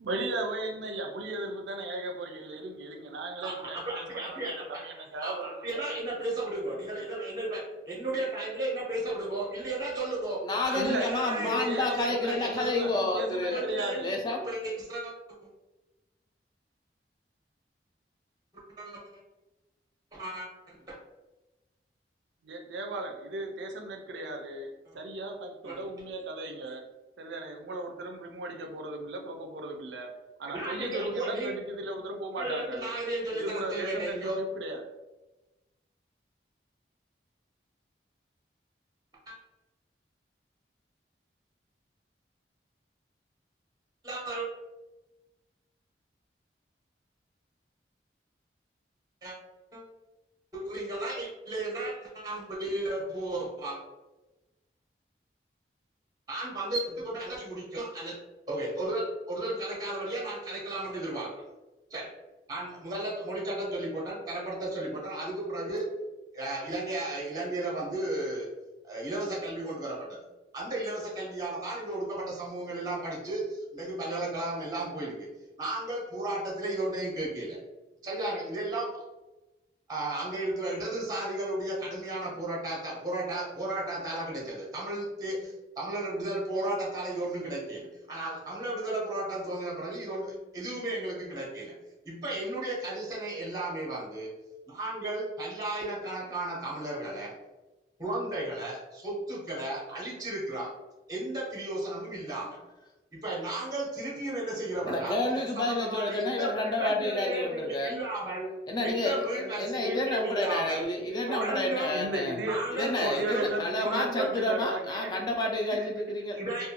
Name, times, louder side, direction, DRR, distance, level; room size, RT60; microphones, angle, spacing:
voice 1, 0.0-4.0 4.3-5.9 10.7-14.2 22.4-26.8 27.2-30.1 30.4-32.9 33.3-34.9 111.9-115.3 115.7-115.9, right 2 dB, 80° right, 4 dB, 0.4 m, -36 dB
voice 2, 3.4-4.8 5.2-12.9 13.5-14.1 14.4-15.1 18.8-19.0 20.1-20.9 25.6-25.8 30.5-31.5 32.4-34.4 39.3-39.4 44.0-44.5 49.2-49.3 49.7-49.8 50.5-53.8 56.3-58.1 58.5-61.3 61.9-62.1 62.5-65.9 66.3-68.5 68.8-70.2 70.5-75.3 75.6-77.6 78.0-79.0 79.9-91.7 92.0-94.3 94.7-97.3 98.0-100.7 101.1-102.6 103.1-108.5 108.8-110.9 111.3-111.9 112.5-113.5 113.8-114.4 114.9-115.0 116.3-116.7, right 1 dB, 20° right, -4 dB, 0.6 m, -34 dB
voice 3, 10.4-13.6 14.0-14.5 104.8-107.9 108.7-112.4 112.7-116.4, left 2 dB, 25° left, 1 dB, 0.4 m, -30 dB
2.5 x 2.2 x 2.7 m, 1.1 s
head